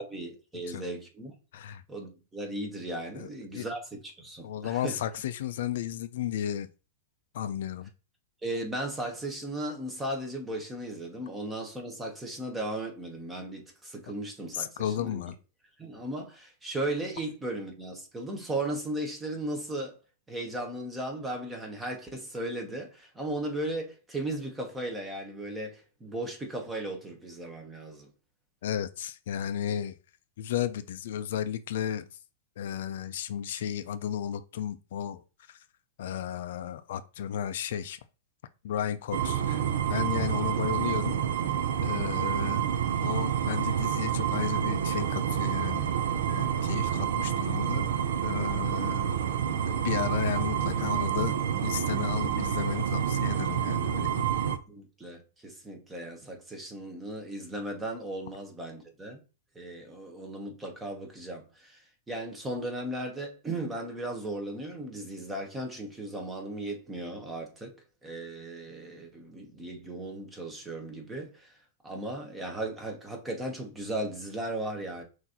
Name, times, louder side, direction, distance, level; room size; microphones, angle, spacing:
voice 1, 0.0-1.3 1.6-5.0 8.4-15.2 15.8-20.0 20.3-28.1 40.1-40.4 54.4-59.2 59.5-67.8 68.0-71.5 71.8-75.0, right 1 dB, 10° right, 0.9 m, -36 dB
voice 2, 3.1-3.7 4.4-6.7 7.3-7.9 14.5-15.4 28.6-30.0 30.4-32.0 32.6-35.2 35.5-35.6 36.0-38.0 38.6-39.6 39.9-41.2 41.8-42.7 43.0-45.8 46.3-49.1 49.7-51.4 51.6-54.3, left 10 dB, 65° left, 0.4 m, -33 dB
sound 1, 39.1-54.6, right 9 dB, 75° right, 0.5 m, -28 dB
5.9 x 2.6 x 2.9 m
supercardioid pair, 155°, 0 cm